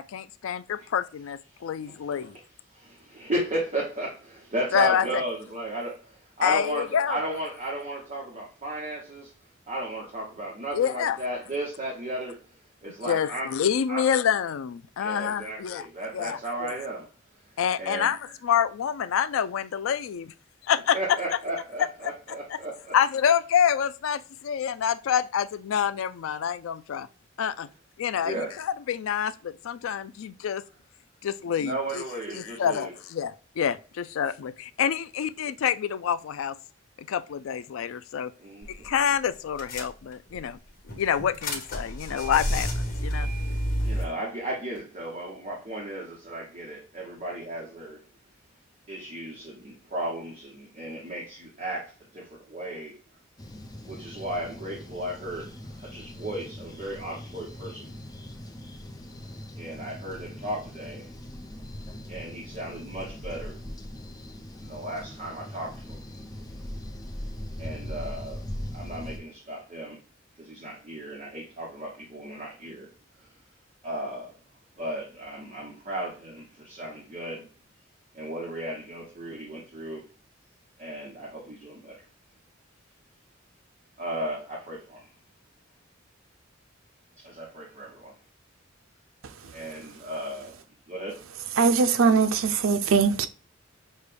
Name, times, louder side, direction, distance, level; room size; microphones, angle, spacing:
voice 1, 0.1-2.4 4.7-5.2 6.4-7.2 10.7-11.2 13.1-15.9 16.1-16.7 17.6-20.3 20.6-21.0 22.9-27.1 27.4-27.7 28.0-28.4 28.9-30.6 31.2-32.0 32.3-36.5 37.1-38.3 38.7-40.6 40.9-43.3, left 8 dB, 80° left, 0.4 m, -27 dB
voice 2, 1.5-9.3 9.7-13.5 13.9-14.1 15.0-17.1 17.3-18.3 20.9-22.9 28.2-28.5 31.6-32.9 38.4-38.7 43.8-48.0 48.9-53.0 53.9-58.0 59.6-61.1 62.1-63.6 64.6-66.0 67.6-68.5 68.7-70.0 70.4-72.9 73.2-73.3 73.8-74.3 74.8-77.5 78.1-80.1 80.8-82.1 84.0-85.1 87.2-88.2 89.5-90.6 90.9-91.2, right 1 dB, 35° right, 1.0 m, -35 dB
sound 1, 38.6-38.9 39.1-39.2 39.6-40.4 40.9-44.0, equal, 45° left, 1.2 m, -30 dB
sound 2, 53.4-69.2, left 1 dB, 20° left, 0.7 m, -40 dB
voice 3, 91.6-93.3, right 5 dB, 80° right, 0.5 m, -21 dB
6.4 x 2.2 x 3.3 m
head